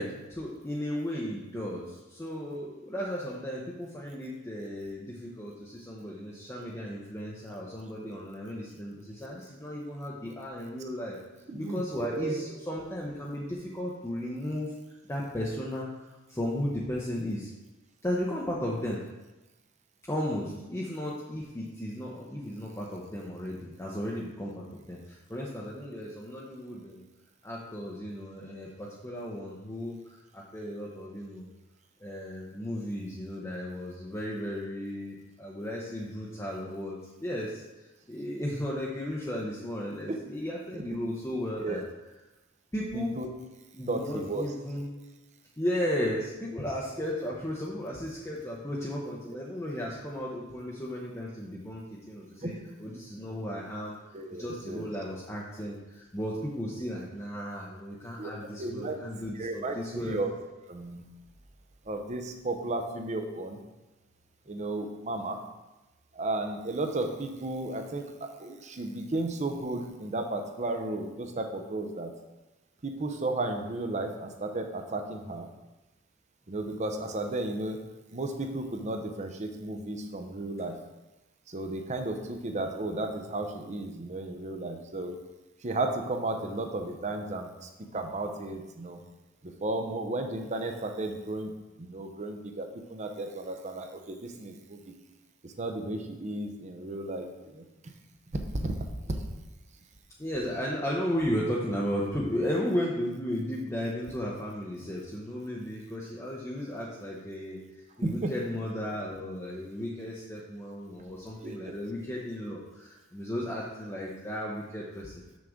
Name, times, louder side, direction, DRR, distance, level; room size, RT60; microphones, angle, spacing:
voice 1, 0.0-11.2 11.6-14.7 15.1-17.5 18.0-19.0 20.1-27.0 27.4-31.5 32.0-37.6 38.1-41.8 42.7-43.2 43.7-44.9 45.6-52.5 52.8-54.0 54.3-60.2 100.2-107.6 108.0-115.2, equal, 15° left, -5 dB, 0.7 m, -35 dB
voice 2, 11.5-12.4 40.7-41.0 41.6-41.8 42.9-43.3 43.9-44.5 52.4-52.6 54.1-54.9 58.2-58.3 58.6-59.0 59.4-60.3 60.7-61.1 61.9-63.6 64.5-65.4 66.1-72.1 72.8-75.5 76.5-77.8 78.1-80.8 81.5-85.2 85.6-89.0 89.4-94.9 95.4-97.3 97.5-97.9 98.5-98.7 99.1-99.2 108.0-108.3 111.4-111.6, right 2 dB, 35° right, 5 dB, 0.7 m, -34 dB
6.5 x 6.1 x 3.7 m, 1.0 s
head